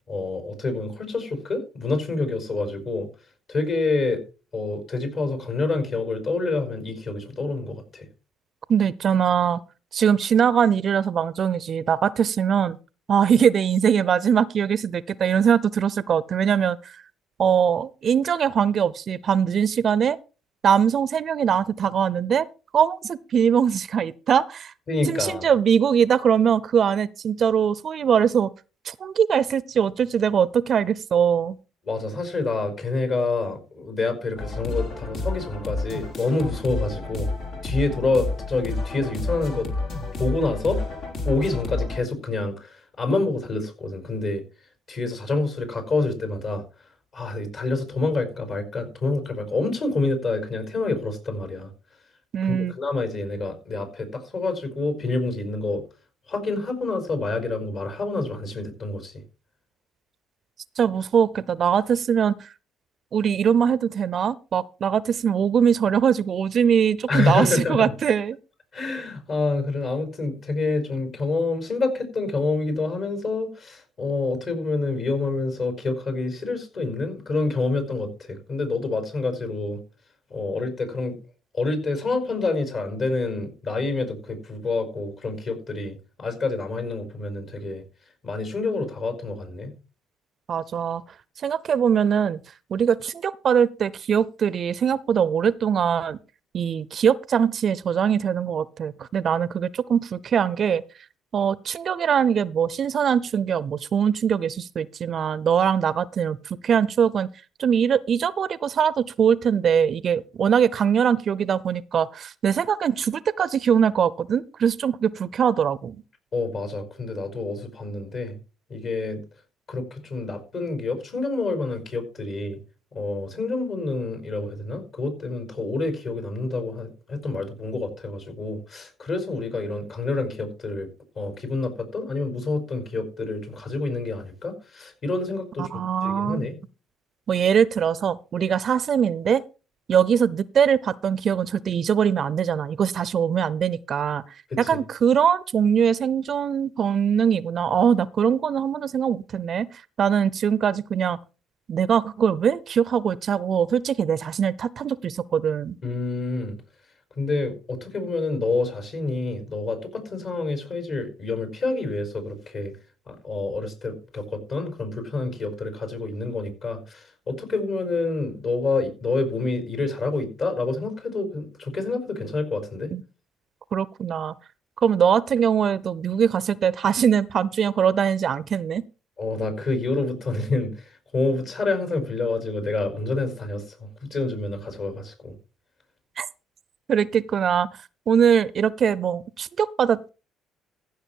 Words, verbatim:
어 어떻게 보면 컬처 쇼크? 문화 충격이었어 가지고 되게 어 되짚어서 강렬한 기억을 떠올리려 하면 이 기억이 좀 떠오르는 것 같아. 근데 있잖아. 지금 지나간 일이라서 망정이지. 나 같았으면, 아, 이게 내 인생의 마지막 기억일 수도 있겠다. 이런 생각도 들었을 것 같아. 왜냐면, 어, 인정에 관계없이 밤 늦은 시간에 남성 세 명이 나한테 다가왔는데, 검은색 비닐봉지가 있다? 심- 그니까. 심지어 미국이다? 그러면 그 안에 진짜로 소위 말해서 총기가 있을지 어쩔지 내가 어떻게 알겠어. 맞아. 사실 나 걔네가 내 앞에 이렇게 자전거 타고 서기 전까지 너무 무서워 가지고 뒤에 돌아 저기 뒤에서 유턴하는 거 보고 나서 오기 전까지 계속 그냥 앞만 보고 달렸었거든. 근데 뒤에서 자전거 소리 가까워질 때마다 아, 이 달려서 도망갈까 말까 도망갈까 말까 엄청 고민했다가 그냥 태연하게 걸었었단 말이야. 근데 음, 그나마 이제 얘네가 내 앞에 딱 서가지고 비닐봉지 있는 거 확인하고 나서 마약이라는 거 말을 하고 나서 좀 안심이 됐던 거지. 진짜 무서웠겠다. 나 같았으면 우리 이런 말 해도 되나? 막, 나 같았으면 오금이 저려가지고 오줌이 조금 나왔을 것 같아. 아, 그래. 아무튼 되게 좀 경험, 신박했던 경험이기도 하면서, 어, 어떻게 보면은 위험하면서 기억하기 싫을 수도 있는 그런 경험이었던 것 같아. 근데 너도 마찬가지로, 어, 어릴 때 그런, 어릴 때 상황 판단이 잘 안 되는 나이임에도 그에 불구하고 그런 기억들이 아직까지 남아있는 거 보면은 되게 많이 충격으로 다가왔던 것 같네. 맞아. 생각해보면은 우리가 충격받을 때 기억들이 생각보다 오랫동안 이 기억 장치에 저장이 되는 것 같아. 근데 나는 그게 조금 불쾌한 게, 어, 충격이라는 게 뭐 신선한 충격, 뭐 좋은 충격이 있을 수도 있지만 너랑 나 같은 이런 불쾌한 추억은 좀 잃, 잊어버리고 살아도 좋을 텐데 이게 워낙에 강렬한 기억이다 보니까 내 생각엔 죽을 때까지 기억날 것 같거든? 그래서 좀 그게 불쾌하더라고. 어, 맞아. 근데 나도 어디서 봤는데 이게 그렇게 좀 나쁜 기억, 충격 먹을 만한 기억들이 어, 생존 본능이라고 해야 되나? 그것 때문에 더 오래 기억에 남는다고 하- 했던 말도 본 것 같아가지고 그래서 우리가 이런 강렬한 기억들을 어, 기분 나빴던 아니면 무서웠던 기억들을 좀 가지고 있는 게 아닐까? 이런 생각도 좀 들긴 아. 하네. 뭐 예를 들어서 우리가 사슴인데 여기서 늑대를 봤던 기억은 절대 잊어버리면 안 되잖아. 이것이 다시 오면 안 되니까. 약간 그치? 그런 종류의 생존 본능이구나. 어, 나 그런 거는 한 번도 생각 못 했네. 나는 지금까지 그냥 내가 그걸 왜 기억하고 있지 하고 솔직히 내 자신을 탓한 적도 있었거든. 음, 근데 어떻게 보면은 너 자신이 너가 똑같은 상황에 처해질 위험을 피하기 위해서 그렇게 아, 어, 어렸을 때 겪었던 그런 불편한 기억들을 가지고 있는 거니까 어떻게 보면은 너가 이- 너의 몸이 일을 잘하고 있다라고 생각해도 좋게 생각해도 괜찮을 것 같은데? 그렇구나. 그럼 너 같은 경우에도 미국에 갔을 때 다시는 밤중에 걸어 다니지 않겠네? 어, 나 그 이후로부터는 공허부 차를 항상 빌려가지고 내가 운전해서 다녔어. 국제운전면허 가져가가지고. 그랬겠구나. 오늘 이렇게 뭐 충격받았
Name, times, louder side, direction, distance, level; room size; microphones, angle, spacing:
voice 1, 0.1-3.1 3.5-4.2 4.5-8.1 24.9-25.5 31.8-37.3 37.6-39.7 40.2-40.8 41.2-44.4 44.9-46.6 47.1-51.7 52.5-55.8 56.3-59.2 67.1-67.9 68.7-79.8 80.3-81.2 81.5-87.8 88.2-89.7 116.3-118.4 118.7-119.2 119.7-122.6 122.9-130.9 131.2-135.7 136.0-136.6 144.5-144.8 155.8-156.6 157.2-162.7 163.1-172.9 179.2-185.3, left 3 dB, 55° left, 5.4 m, -27 dB
voice 2, 8.7-9.6 9.9-12.8 13.1-16.8 17.4-20.2 20.6-22.5 22.7-24.7 25.1-28.5 28.9-31.6 52.3-52.7 60.8-62.4 63.1-68.4 90.5-91.0 91.4-92.4 92.7-96.2 96.5-100.8 101.3-106.4 106.6-107.3 107.6-116.0 135.6-136.5 137.3-139.4 139.9-144.2 144.6-149.7 150.0-151.2 151.7-155.8 172.9-173.0 173.7-174.3 174.8-178.8 186.2-186.3 186.9-187.7 188.1-190.1, right 8 dB, 55° right, 0.6 m, -22 dB
sound 1, 34.4-42.0, left 2 dB, 70° left, 3.9 m, -30 dB
15.0 x 6.4 x 4.6 m
supercardioid pair, 65°, 0 cm